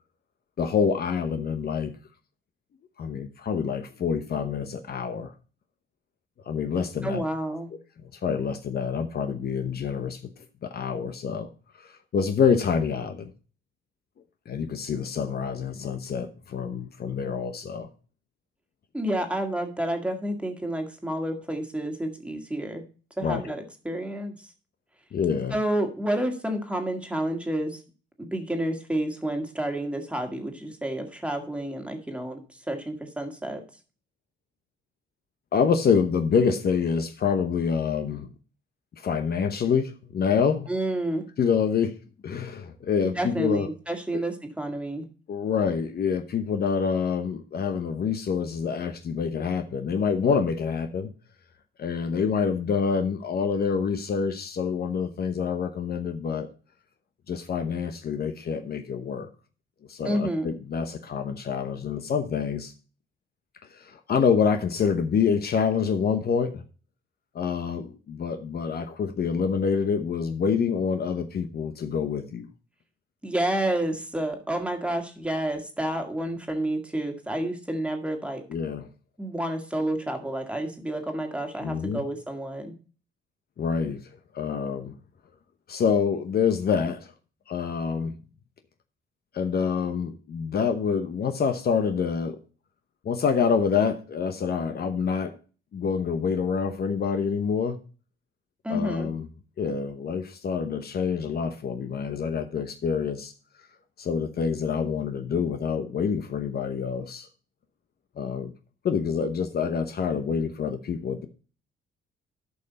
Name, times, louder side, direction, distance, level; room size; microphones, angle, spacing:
voice 1, 0.6-1.9 3.0-5.3 6.5-7.2 8.1-10.2 10.6-11.5 11.8-13.3 14.5-17.9 23.2-23.4 25.1-25.6 35.5-38.3 39.0-40.7 41.4-42.0 42.2-43.7 44.1-44.2 45.3-51.1 51.8-56.5 57.3-59.3 59.9-62.7 63.7-66.6 67.3-72.5 78.5-78.9 81.6-82.0 83.6-84.0 84.3-85.0 85.7-87.1 87.5-88.2 89.3-92.4 93.0-95.3 95.7-97.8 98.7-99.3 99.6-103.3 104.0-107.3 108.2-108.5 108.8-111.3, left 6 dB, 50° left, 0.9 m, -26 dB
voice 2, 7.0-7.7 18.9-22.8 23.2-24.5 25.5-27.8 28.2-33.6 40.7-41.3 43.0-45.1 60.0-60.5 73.2-78.4 79.2-82.7 98.6-99.1, right 1 dB, 5° right, 2.0 m, -29 dB
12.0 x 5.6 x 4.1 m
cardioid pair, 90°, 20 cm